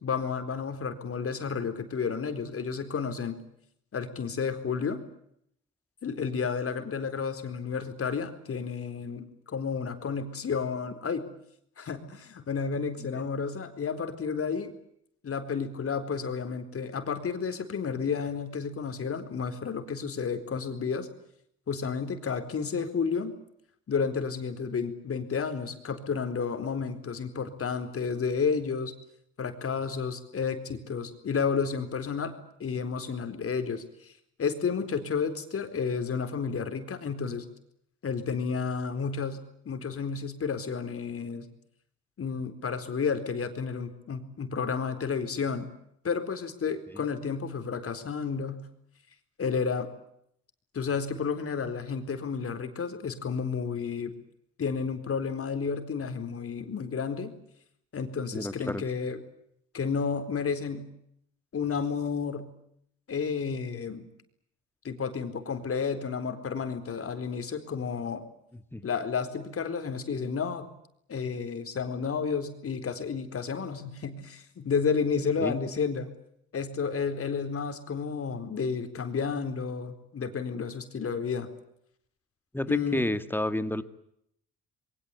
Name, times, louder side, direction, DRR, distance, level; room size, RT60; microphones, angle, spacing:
voice 1, 0.0-3.4 3.9-5.0 6.0-11.3 11.8-14.7 15.2-21.1 21.7-23.3 23.9-28.9 29.4-32.3 32.6-34.1 34.4-37.5 38.0-39.4 39.6-41.5 42.2-45.7 46.0-48.6 49.4-49.9 50.7-54.1 54.6-57.3 57.9-59.2 59.7-60.9 61.5-62.5 63.1-64.1 64.8-68.3 68.8-70.7 71.1-76.1 76.5-81.5 82.7-83.2, left 5 dB, 50° left, 8 dB, 4.3 m, -31 dB
voice 2, 58.3-58.8 68.7-68.8 75.4-75.5 82.5-83.8, left 1 dB, 5° left, 11 dB, 2.0 m, -30 dB
28.0 x 22.5 x 8.5 m, 0.73 s
cardioid pair, 90°, 30 cm